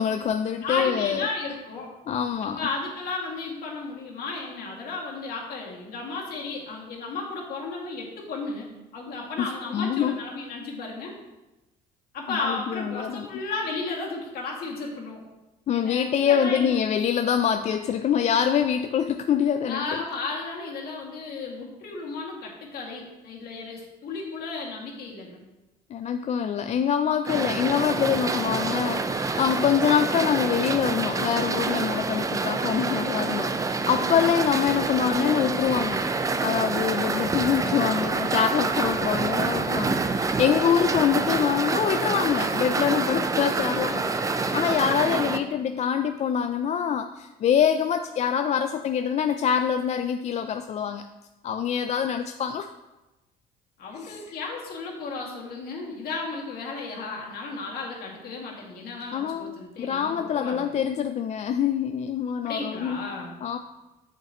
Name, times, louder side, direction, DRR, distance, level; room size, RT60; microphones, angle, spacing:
voice 1, 0.0-1.2 2.1-2.7 9.4-10.2 12.3-13.3 15.7-20.0 25.9-36.1 36.4-51.0 51.4-52.7 54.0-54.2 59.1-63.1 63.4-63.6, left 8 dB, 40° left, 7 dB, 0.4 m, -25 dB
voice 2, 0.6-1.9 2.6-11.1 12.1-15.2 15.7-16.9 19.7-25.4 53.8-60.6 62.5-63.4, left 3 dB, 65° left, -2 dB, 2.1 m, -34 dB
sound 1, 27.3-45.4, right 4 dB, 20° right, 0.5 m, -27 dB
7.8 x 7.4 x 2.9 m, 1.1 s
cardioid pair, 110°, 17 cm